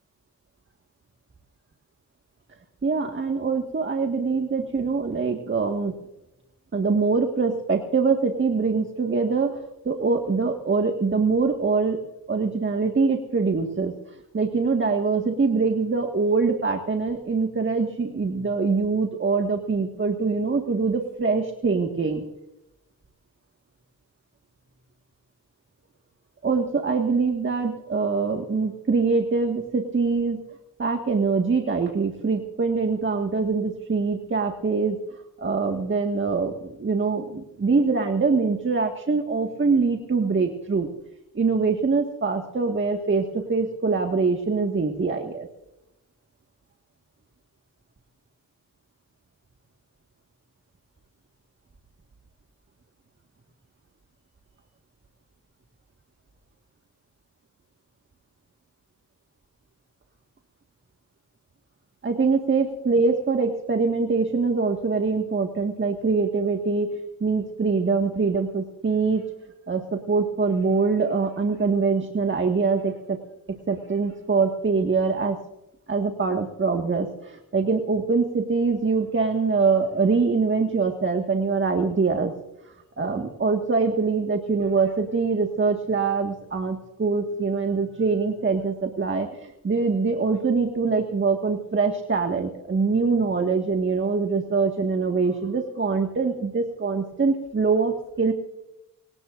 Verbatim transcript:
Yeah, and also I believe that you know, like um, and the more perspective a city brings together, the o- the or the more or originality it produces. Like you know, diversity breaks the old pattern and encourage the youth or the people to you know to do the fresh thinking. Also, I believe that uh, mm, creative cities pack energy tightly. Frequent encounters in the street, cafes, uh, then uh, you know these random interaction often lead to breakthrough. Innovation is faster where face-to-face collaboration is easy, I guess. I think a safe place for experimentation is also very important. Like creativity needs freedom, freedom for speech, uh, support for bold, uh, unconventional ideas, accept, acceptance for failure as as a part of progress. Like in open cities, you can uh, reinvent yourself and your ideas. Um, also, I believe that university, research labs, art schools, you know, and the training center supply, they, they also need to like work on fresh talent, new knowledge, and you know, research and innovation. This content, this constant flow of skill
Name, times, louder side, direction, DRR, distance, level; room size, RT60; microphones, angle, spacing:
voice 1, 2.8-5.9 6.7-12.0 12.3-22.3 26.4-30.4 30.8-35.0 35.4-40.9 41.4-45.5 62.0-66.9 67.2-69.2 69.7-73.2 73.7-75.4 75.9-82.3 82.7-98.3, right 4 dB, 35° right, 4 dB, 1.8 m, -24 dB
25.0 x 18.0 x 2.6 m, 0.93 s
cardioid pair, 80°, 35 cm